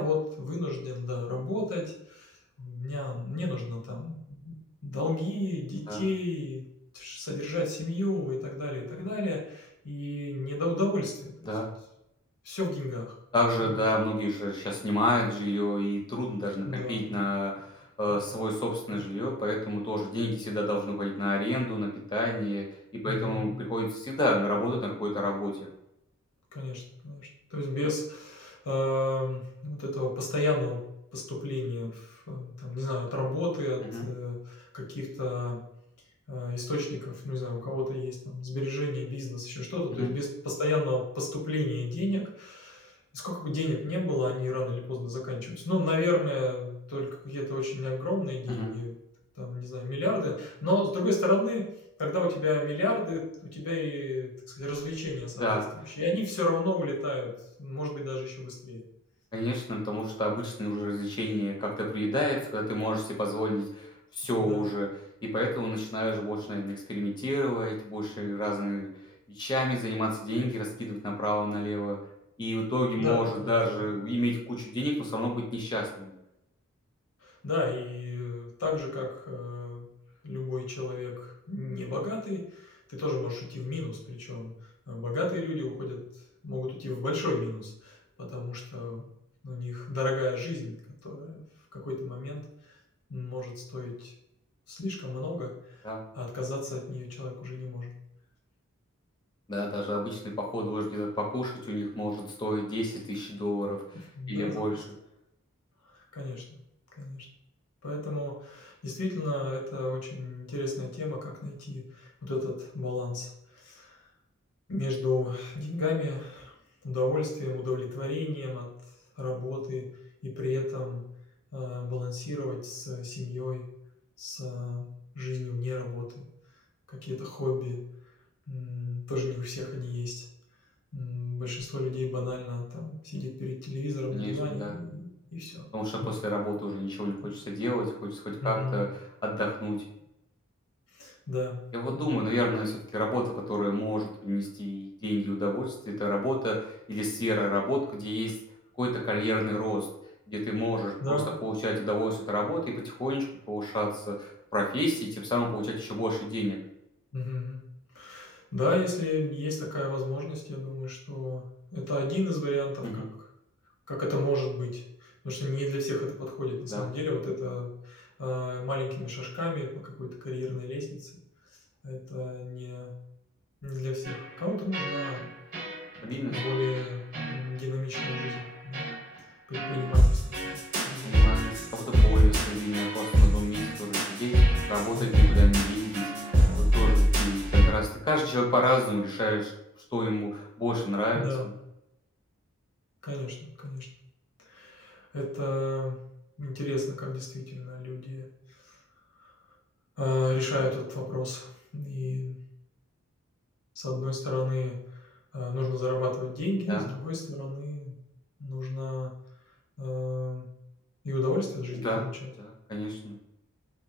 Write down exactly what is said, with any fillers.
вот вынужден, да, работать, у меня, мне нужно там долги, Да. детей, ш- содержать семью и так далее, и так далее. И не до удовольствия, то есть Да. все в деньгах. Также, да, И многие же щас снимают жилье, и трудно даже да, накопить на, э, свое собственное жилье, поэтому тоже деньги всегда должны быть на аренду, на питание, и поэтому мгм, приходится всегда работать на какой-то работе. конечно, конечно. То есть без ам, вот этого постоянного поступления в, э, там, не знаю, от работы, от Мгм. э, каких-то э, источников, ну, не знаю, у кого-то есть там сбережения, бизнес, еще что-то, то есть Мгм. без постоянного поступления денег, сколько бы денег не было, они рано или поздно заканчиваются. Ну, наверное, только какие-то очень огромные Мгм. деньги, там, не знаю, миллиарды. Но, с другой стороны, когда у тебя миллиарды, у тебя и, так сказать, развлечения Да. соответствующие. И они все равно улетают, может быть, даже еще быстрее. Конечно, потому что обычные уже развлечения как-то приедаются, когда ты можешь себе позволить все Да. уже, и поэтому начинаешь больше, наверно, экспериментировать, больше разными вещами заниматься, деньги раскидывать направо-налево, и в итоге Да, может да, да. даже иметь кучу денег, но всё равно быть несчастным. Да, и, э, так же, как, э, любой человек небогатый, ты тоже можешь уйти в минус. Причем, э, богатые люди уходят могут уйти в большой минус, потому что у них дорогая жизнь, которая в какой-то момент может стоить слишком много, Да. а отказаться от нее человек уже не может. Да, даже обычный поход может где-то покушать у них может стоить десять тысяч долларов или Да-да-да, больше. конечно, конечно. Поэтому действительно это очень интересная тема, как найти вот этот баланс между деньгами, удовольствием, удовлетворением от работы и при этом, э, балансировать с семьей, с э, жизнью вне работы. Какие-то хобби, м, тоже не у всех они есть. М, большинство людей банально там сидит перед телевизором на Конечно, диване да. и и всё. Потому что после работы уже ничего не хочется делать, хочется хоть Мгм. как-то отдохнуть. Да, Я вот думаю, наверное, все таки работа, которая может принести деньги и удовольствие — это работа или сфера работ, где есть какой-то карьерный рост, где ты можешь да, просто получать удовольствие от работы и потихонечку повышаться в профессии, тем самым получать еще больше денег. мгм. Да, если есть такая возможность, я думаю, что это один из вариантов, Мгм. как как это может быть. Потому что не для всех это подходит. На самом Да. деле вот это, а, маленькими шажками по какой-то карьерной лестнице — это не не для всех. Кому-то нужна Стабильность. более, м, динамичная жизнь, да, предпринимательство. Вот. Понимаю. Кого-то более стабильно, просто на одном месте тоже сидеть, работать, никуда не ездить. Вот тоже такие как раз каждый человек по-разному решает, ш что ему больше Да, нравится. конечно, конечно. Это интересно, как действительно люди, а, решают этот вопрос. И с одной стороны, а, нужно зарабатывать деньги, с Да, другой стороны, нужно, а, и удовольствие от жизни да, получать. да, конечно.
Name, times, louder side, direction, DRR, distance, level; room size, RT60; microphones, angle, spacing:
voice 1, 0.0-4.5 4.8-6.6 6.9-11.5 12.4-13.2 13.6-13.8 16.7-17.1 23.0-23.5 26.5-30.8 31.1-35.6 36.3-49.0 49.4-51.7 52.0-53.2 53.5-57.3 57.6-58.8 64.4-64.7 73.0-73.8 77.2-79.9 80.2-84.5 84.9-86.0 86.4-89.1 89.4-90.7 91.0-91.4 91.7-92.4 93.1-94.1 94.7-95.8 96.1-97.9 104.2-104.6 106.1-106.4 107.0-107.3 107.8-114.0 114.7-116.5 116.8-118.7 119.2-119.8 120.2-121.0 121.5-123.6 124.2-124.9 125.1-126.2 126.9-127.8 128.5-130.2 130.9-135.6 138.4-138.8 140.9-141.6 141.9-142.2 151.0-151.3 157.1-157.6 157.9-161.5 161.7-163.1 163.9-171.1 171.8-172.9 173.6-175.2 176.3-178.9 179.5-181.2 184.9-185.4 191.1-191.5 193.0-193.9 194.4-196.0 196.4-198.2 198.7-198.8 199.2-199.3 200.0-202.4 203.8-207.9 208.4-209.1 209.8-210.5 211.0-212.3, left 2 dB, 85° left, -1 dB, 0.7 m, -32 dB
voice 2, 13.3-25.7 33.9-34.1 39.9-40.1 48.5-48.7 55.4-55.7 59.3-72.0 72.4-76.2 95.8-96.0 99.5-104.8 134.1-134.7 135.7-139.8 141.7-148.4 148.8-149.9 150.3-156.6 162.8-163.0 166.7-166.9 176.0-176.4 181.0-191.5 206.7-206.8 211.7-212.0 212.4-213.2, left 1 dB, 20° left, 0 dB, 0.4 m, -30 dB
sound 1, 174.0-174.4 174.7-175.3 175.5-176.0 176.3-176.8 177.1-177.4 177.9-178.4 178.7-179.0 179.5-187.7, equal, 35° right, 0.7 m, -24 dB
2.7 x 2.1 x 2.5 m, 0.83 s
head